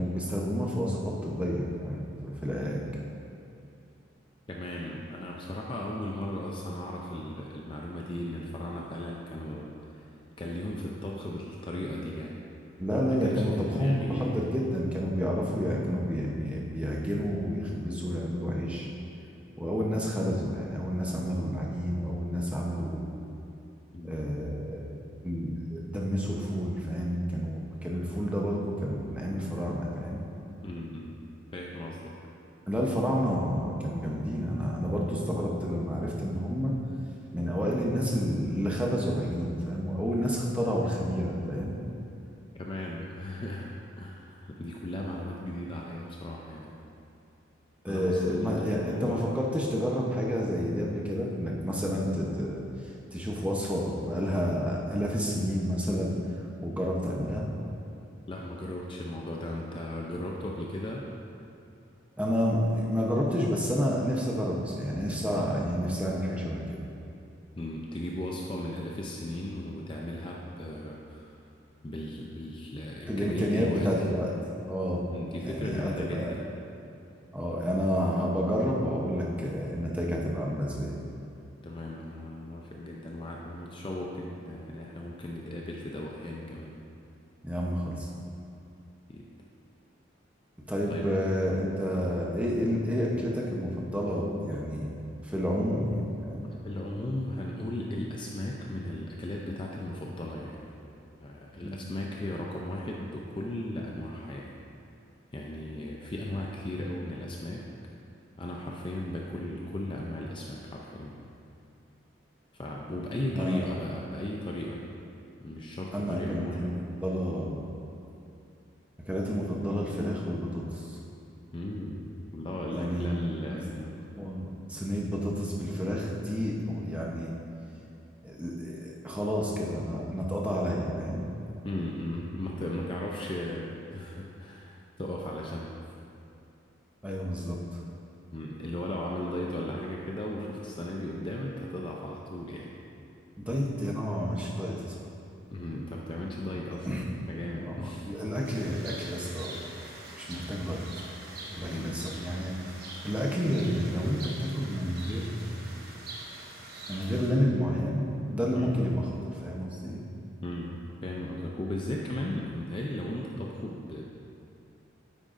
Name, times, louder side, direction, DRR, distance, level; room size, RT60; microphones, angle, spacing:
voice 1, 0.0-2.8 12.8-18.9 19.6-23.3 24.0-24.8 25.2-30.2 32.7-36.7 37.3-41.8 47.8-56.1 56.6-57.5 62.2-66.8 73.1-74.3 74.7-75.0 75.4-76.3 77.3-81.0 87.4-88.1 90.7-94.9 95.2-96.0 96.2-96.5 101.6-101.8 113.3-113.7 115.9-117.6 119.1-121.0 122.7-123.1 123.5-123.6 124.1-127.3 128.2-131.2 137.0-137.8 143.4-145.0 146.9-147.0 147.5-149.6 150.2-151.0 151.5-152.5 153.0-155.8 156.9-160.0, equal, 5° right, -3 dB, 0.8 m, -30 dB
voice 2, 4.5-10.1 10.4-12.4 13.2-14.4 23.9-24.2 30.6-31.2 31.5-32.1 42.5-46.8 47.9-49.3 58.3-61.1 67.6-71.4 71.8-74.1 75.1-76.5 81.6-86.8 89.1-89.3 90.9-91.1 96.4-104.5 105.3-107.7 108.4-111.2 112.5-114.8 115.4-116.7 121.5-122.0 122.3-124.0 131.6-135.7 138.3-142.7 145.5-146.9 147.3-148.1 148.4-148.5 151.7-152.1 158.5-158.8 160.4-160.7 161.0-164.0, left 1 dB, 25° left, -2 dB, 0.5 m, -36 dB
sound 1, 148.4-157.3, right 2 dB, 50° right, 1.0 m, -44 dB
9.1 x 8.8 x 2.6 m, 2.6 s
head